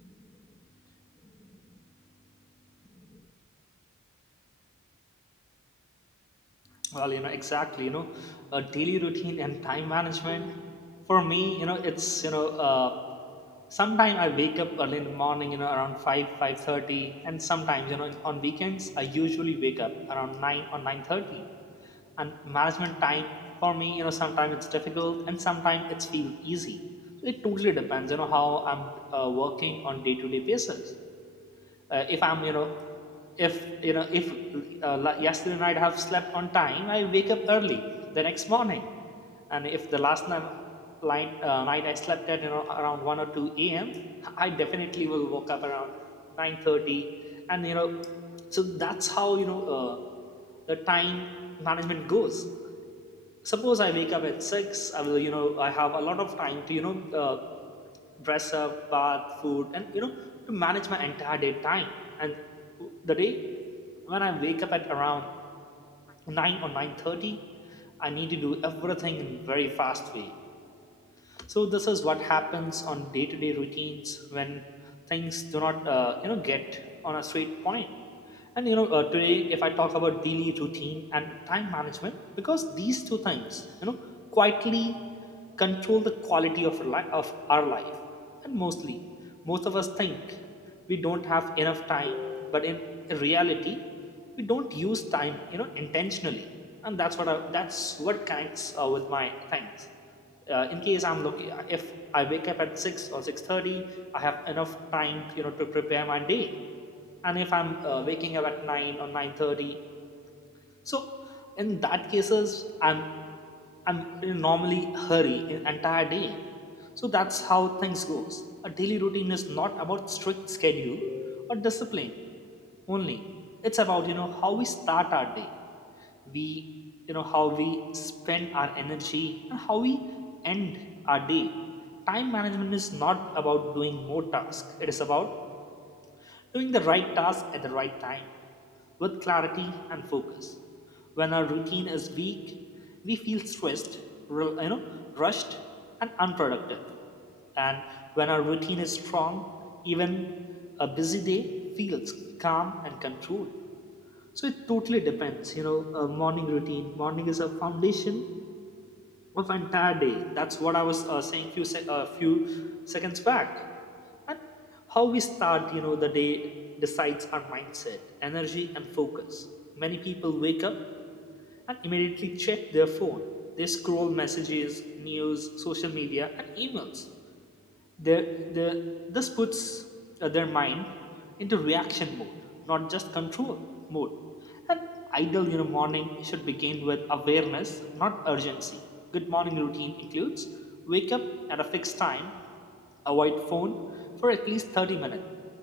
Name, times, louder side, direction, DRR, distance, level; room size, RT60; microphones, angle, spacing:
voice 1, 6.9-10.8 11.1-13.0 13.7-21.4 22.2-23.3 23.6-26.8 27.2-30.8 31.9-32.7 33.4-37.9 38.1-38.9 39.5-40.5 41.0-43.9 44.2-45.9 46.3-47.1 47.5-48.0 48.5-50.0 50.7-51.3 51.6-52.4 53.4-57.4 58.2-60.1 60.5-61.9 62.2-62.4 62.8-63.4 64.1-65.3 66.3-67.4 68.0-70.3 71.5-74.6 75.1-77.9 78.6-84.0 84.3-84.9 85.6-87.8 88.4-89.0 89.4-90.4 90.9-93.8 94.4-96.4 96.8-99.7 100.5-101.9 102.1-103.9 104.1-106.5 107.2-109.8 110.9-111.1 111.6-113.1 113.9-116.4 117.0-122.1 122.9-123.2 123.6-125.5 126.3-126.6 127.1-130.0 130.4-130.7 131.0-131.5 132.1-135.3 136.3-138.2 139.0-140.5 141.2-142.4 143.0-144.0 144.3-144.8 145.2-145.6 146.0-146.8 147.5-149.4 149.8-150.2 150.8-151.5 151.8-152.1 152.4-153.5 154.4-158.2 159.3-163.5 164.3-164.4 164.9-166.5 166.8-169.5 169.8-170.8 171.7-173.2 173.6-177.1 178.0-178.8 179.1-179.8 180.2-180.9 181.4-182.3 182.6-183.6 183.9-184.1 184.7-184.9 185.1-188.8 189.1-190.5 190.9-192.3 193.0-193.8 194.2-195.2, left 2 dB, 15° left, 9 dB, 0.9 m, -28 dB
18.0 x 18.0 x 9.0 m, 2.5 s
head